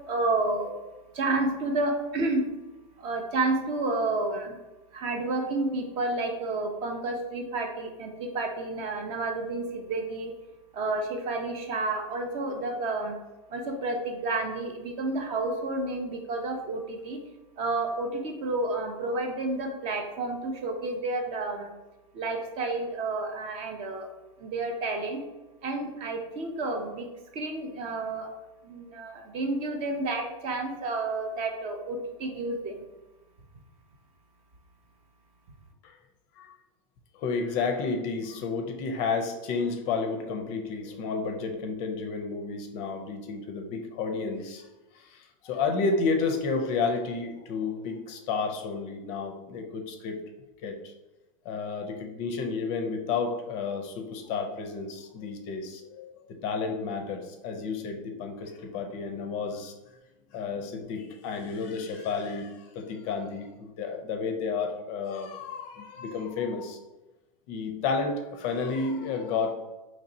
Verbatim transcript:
uh, chance to the uh, chance to uh, hardworking people like uh, Pankaj Tripathi, uh, Tripathi, Na- Nawazuddin Siddiqui, uh, Shefali Shah, also the um, also Pratik Gandhi become the household name because of O T T. Uh, O T T pro, uh, provide them the platform to showcase their um, lifestyle uh, and uh, their talent. And I think uh, big screen uh, n- uh, didn't give them that chance uh, that uh, O T T gives them. Oh, exactly, it is. So, O T T has changed Bollywood completely. Small budget, content driven movies now reaching to the big audience. So, earlier theaters gave priority to big stars only. Now, a good script get uh, recognition even without uh, superstar presence these days. The talent matters, as you said, the Pankaj Tripathi and Nawaz uh, Siddiq, and you know the Shefali, Pratik Gandhi, the, the way they are uh, become famous, the talent finally uh, got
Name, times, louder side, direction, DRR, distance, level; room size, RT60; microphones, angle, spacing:
voice 1, 0.1-0.7 1.1-2.5 3.0-4.6 4.9-10.3 10.7-13.2 13.5-17.2 17.6-21.7 22.1-24.1 24.4-25.2 25.6-27.1 27.3-28.3 28.6-32.8, right 2 dB, 30° right, 4 dB, 0.5 m, -30 dB
voice 2, 37.1-44.6 44.9-50.2 50.6-50.9 51.5-59.7 60.3-66.8 67.5-69.5, left 4 dB, 35° left, 4 dB, 0.5 m, -31 dB
4.0 x 3.1 x 2.7 m, 1.0 s
supercardioid pair, 155°, 18 cm